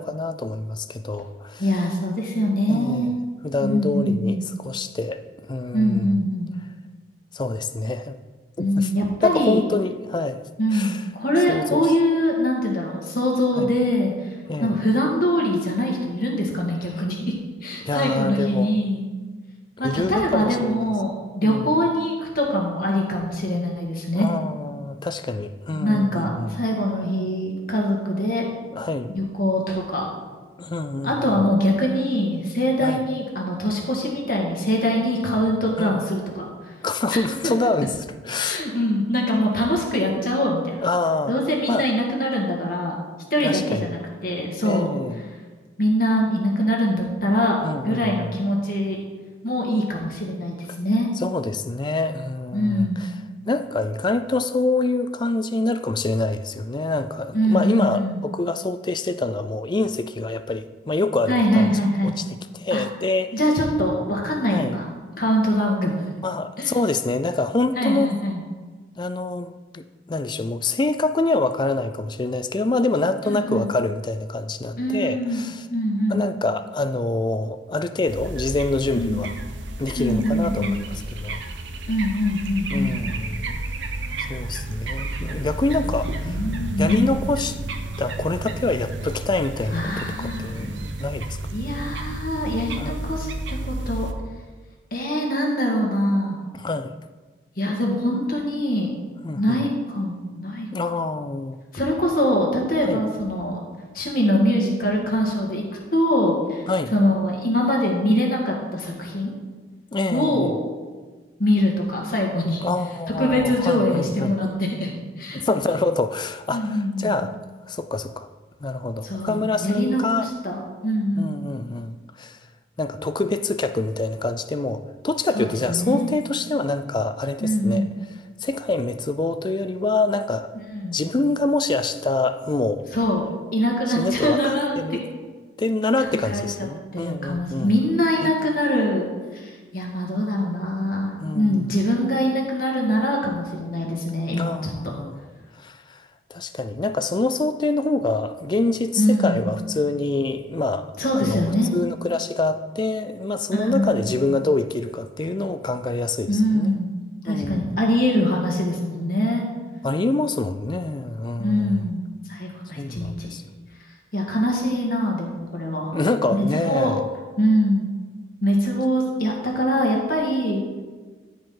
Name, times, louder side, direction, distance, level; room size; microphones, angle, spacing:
voice 1, 0.0-1.7 2.7-3.1 3.4-6.1 7.3-8.2 8.6-8.9 9.2-10.4 10.7-11.0 11.5-11.9 13.6-13.7 14.5-14.8 17.0-17.1 17.8-18.8 19.8-20.9 21.4-21.8 24.1-26.6 28.7-29.1 30.6-31.4 32.8-33.0 35.8-36.0 36.8-38.0 38.2-38.6 40.8-41.3 41.7-41.9 43.4-43.9 44.6-45.2 47.6-48.4 51.2-53.1 53.5-61.7 62.0-62.2 62.5-63.3 64.5-64.8 66.2-68.1 69.0-75.7 76.1-79.3 79.8-81.4 82.7-83.6 84.2-86.4 86.8-87.6 88.0-90.7 91.0-91.4 92.8-93.0 96.5-96.9 99.2-99.6 100.7-101.6 102.9-103.0 106.7-106.9 109.9-110.5 112.6-114.3 115.3-117.4 117.7-118.3 118.6-120.3 121.2-122.4 122.8-127.9 128.4-130.5 130.9-132.8 133.9-135.0 135.6-137.8 138.2-138.3 141.2-141.7 144.3-145.2 145.6-146.0 146.3-151.5 151.7-156.7 157.3-157.8 159.8-161.9 162.8-163.4 165.9-167.0, left 3 dB, 25° left, 0.3 m, -26 dB
voice 2, 1.6-3.1 3.6-4.4 5.7-6.5 8.6-9.6 10.6-14.3 14.6-17.3 17.6-19.1 19.8-24.3 25.7-28.4 29.1-30.0 31.0-36.7 37.4-37.5 38.4-40.8 41.3-42.9 43.3-44.9 45.8-47.6 47.8-49.0 49.4-51.1 52.5-53.1 57.3-58.2 61.3-62.1 62.7-62.8 63.3-64.9 65.1-66.0 66.6-66.7 67.7-68.4 73.2-73.7 74.8-75.4 75.7-76.2 79.0-79.2 79.9-80.7 81.9-83.0 86.2-87.1 89.7-90.7 91.5-94.1 94.9-96.4 97.6-98.9 99.4-100.7 101.7-103.6 103.9-105.6 105.9-106.6 106.9-109.3 110.1-110.6 111.4-112.6 113.2-114.5 114.8-114.9 115.2-115.4 116.5-117.1 119.0-121.3 125.3-126.1 127.4-127.9 130.7-131.0 132.9-133.2 133.5-135.0 136.3-136.5 136.9-139.1 139.3-144.6 149.0-149.4 151.0-151.7 153.5-154.4 156.3-157.0 157.2-159.4 161.4-163.3 164.1-166.0 166.3-166.9 167.4-167.9 168.4-170.6, equal, 50° left, 1.7 m, -23 dB
sound 1, 78.1-94.1, right 2 dB, 85° right, 0.8 m, -31 dB
14.0 x 5.2 x 3.8 m
head